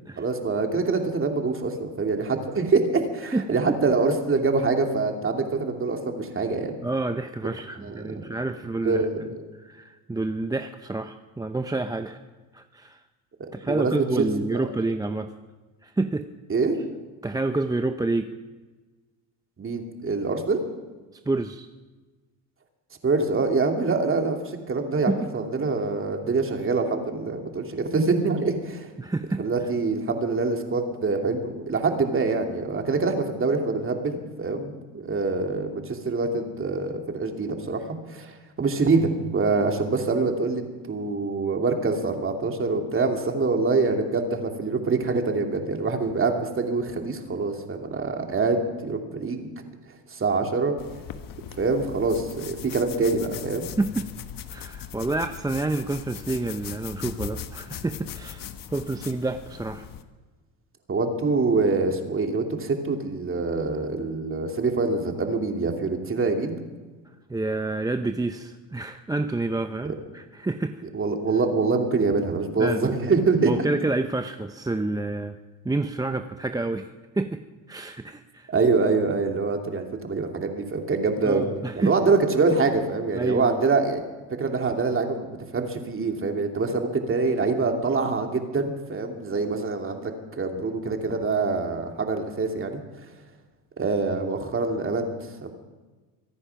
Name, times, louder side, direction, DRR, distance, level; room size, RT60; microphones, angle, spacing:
voice 1, 0.2-6.8 7.8-8.2 8.8-9.2 13.6-14.6 16.5-16.8 19.6-20.6 23.0-28.9 29.4-49.5 50.1-50.8 51.6-53.7 60.9-66.6 69.8-69.9 70.9-73.5 78.5-81.4 81.7-84.0 84.4-85.3 85.5-92.8 93.8-95.1 95.4-95.5, right 4 dB, 30° right, 3 dB, 2.7 m, -25 dB
voice 2, 6.8-9.1 9.5-12.2 12.5-13.0 13.5-15.3 15.8-16.2 17.2-18.3 21.3-21.7 25.1-25.3 29.0-29.5 53.8-54.1 54.5-59.9 67.3-70.9 72.6-72.9 73.4-75.4 75.6-76.9 77.1-77.4 77.7-78.5 81.2-81.9 83.2-83.6, right 2 dB, 10° right, 8 dB, 0.7 m, -28 dB
sound 1, 50.8-60.0, left 9 dB, 55° left, 1.3 m, -39 dB
23.5 x 9.9 x 5.9 m, 1.3 s
supercardioid pair, 85°, 39 cm